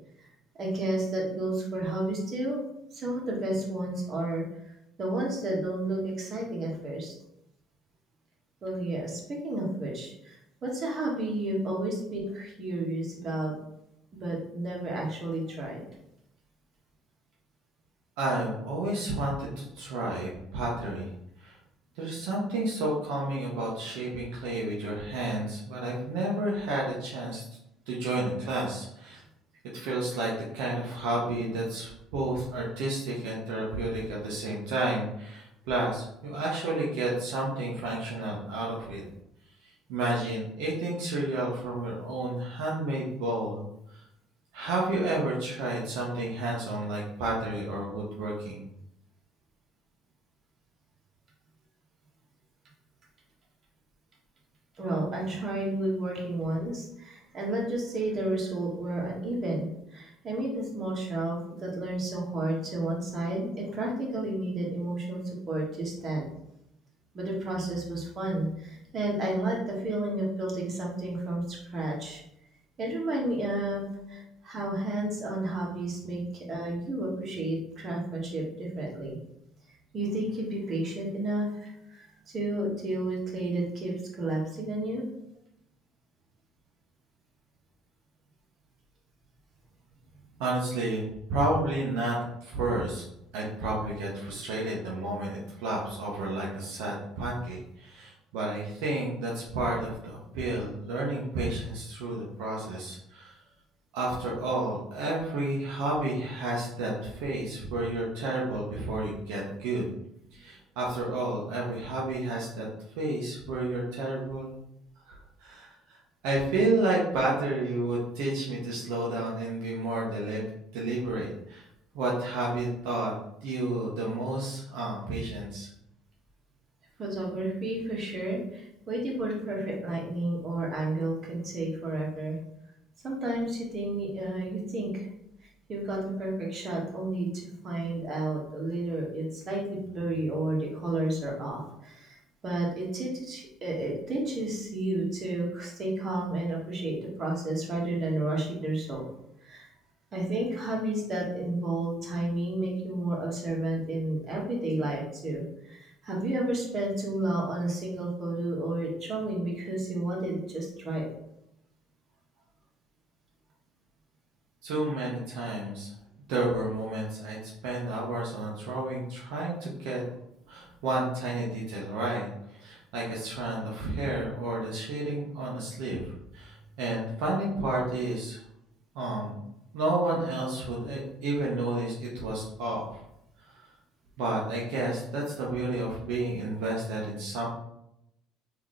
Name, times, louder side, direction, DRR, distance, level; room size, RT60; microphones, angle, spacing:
voice 1, 0.6-2.6 2.9-4.4 5.0-7.1 8.6-10.4 10.6-13.5 14.1-15.8 54.8-65.2 65.5-66.3 67.1-72.2 72.8-73.8 74.1-79.2 79.9-82.1 82.3-85.1 127.0-132.4 133.0-135.1 135.7-142.2 142.4-149.0 149.4-149.7 150.1-161.1, right 1 dB, 45° right, -2 dB, 1.4 m, -31 dB
voice 2, 18.2-21.1 21.4-21.6 21.9-27.4 27.9-29.2 29.7-39.0 39.6-44.0 44.5-48.7 90.4-93.0 93.3-103.4 103.9-109.8 110.3-112.7 113.0-114.6 115.1-116.0 116.2-120.5 120.7-121.6 121.9-123.1 123.4-125.7 164.6-165.9 166.3-170.0 170.5-178.4 178.9-179.4 179.7-183.0 183.5-183.7 184.2-187.5, right 2 dB, 80° right, -4 dB, 0.8 m, -31 dB
3.7 x 2.8 x 3.2 m, 0.80 s
supercardioid pair, 75°, 0 cm